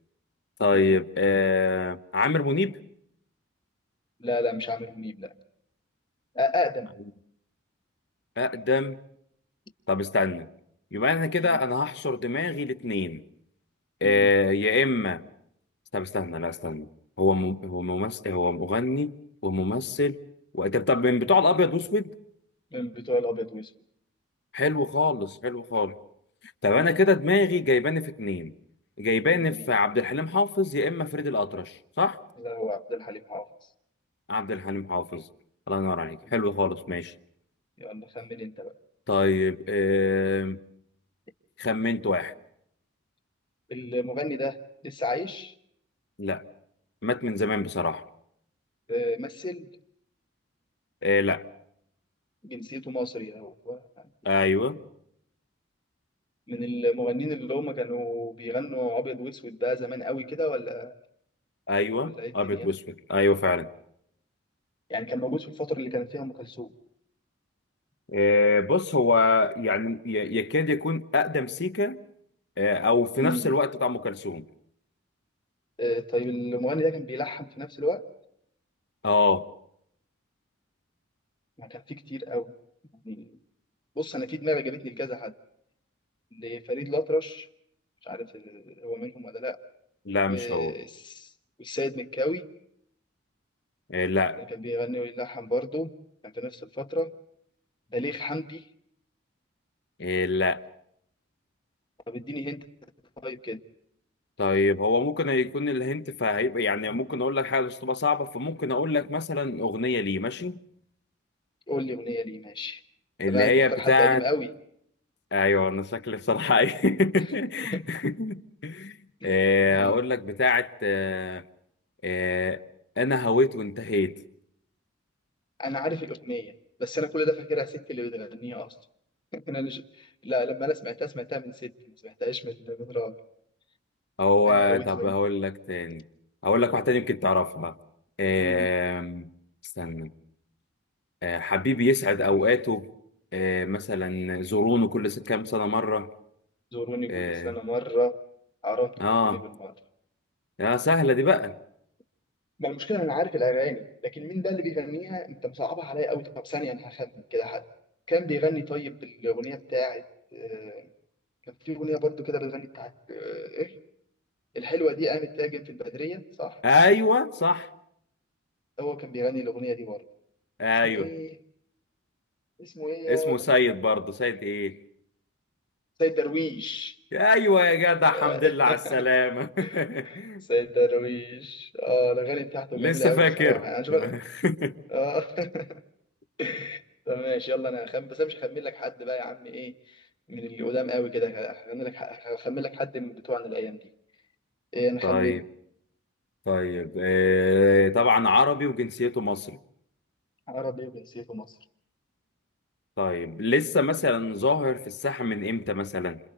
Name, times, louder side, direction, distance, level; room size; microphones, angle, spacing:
voice 1, 0.6-2.8 8.4-9.0 9.9-10.5 10.9-13.2 14.0-15.2 15.9-16.9 17.2-19.1 19.4-20.2 20.5-22.1 24.5-25.9 26.6-28.5 29.0-32.2 34.3-35.2 35.7-37.1 39.1-40.6 41.6-42.3 46.2-46.4 47.0-48.0 51.0-51.4 54.2-54.8 61.7-63.7 68.1-72.0 72.6-74.4 79.0-79.4 90.1-90.7 93.9-94.4 100.0-100.6 104.4-110.6 113.2-114.2 115.3-119.0 119.2-121.4 122.0-122.6 123.0-124.1 134.2-136.0 136.4-137.7 138.2-139.3 139.8-140.1 141.2-142.9 143.3-146.1 147.1-147.5 149.0-149.4 150.6-151.5 166.6-167.7 170.6-171.1 173.0-174.8 177.1-180.4 182.8-183.6 183.9-184.2 184.4-184.7 195.0-195.4 196.5-199.6 203.0-206.2, left 3 dB, 55° left, 1.0 m, -24 dB
voice 2, 4.2-5.3 6.3-6.9 11.5-11.6 14.0-14.3 22.7-23.7 26.7-26.9 32.4-33.5 37.8-38.7 43.7-45.5 48.9-49.7 52.4-53.8 56.5-61.0 62.0-62.7 64.9-66.7 73.2-73.5 75.8-78.0 81.6-82.5 83.0-83.3 84.0-85.3 86.4-87.5 88.0-89.6 90.3-91.3 91.6-92.5 94.5-95.9 96.2-97.1 97.9-98.6 102.1-102.6 103.2-103.6 111.7-112.8 113.3-114.5 117.2-117.3 117.7-117.8 119.2-119.3 119.8-119.9 125.6-126.5 126.8-128.7 129.3-131.7 132.0-133.1 134.5-135.1 138.4-138.7 146.7-148.2 148.6-148.9 149.2-149.7 152.6-157.7 158.1-160.0 160.3-160.9 161.6-163.8 164.5-166.6 168.8-170.0 170.8-171.3 172.6-173.5 176.0-177.0 178.1-179.0 179.6-184.1 184.9-185.8 186.4-193.8 194.7-195.4 200.5-201.5, left 1 dB, 25° left, 1.2 m, -30 dB
29.5 x 26.5 x 3.9 m
head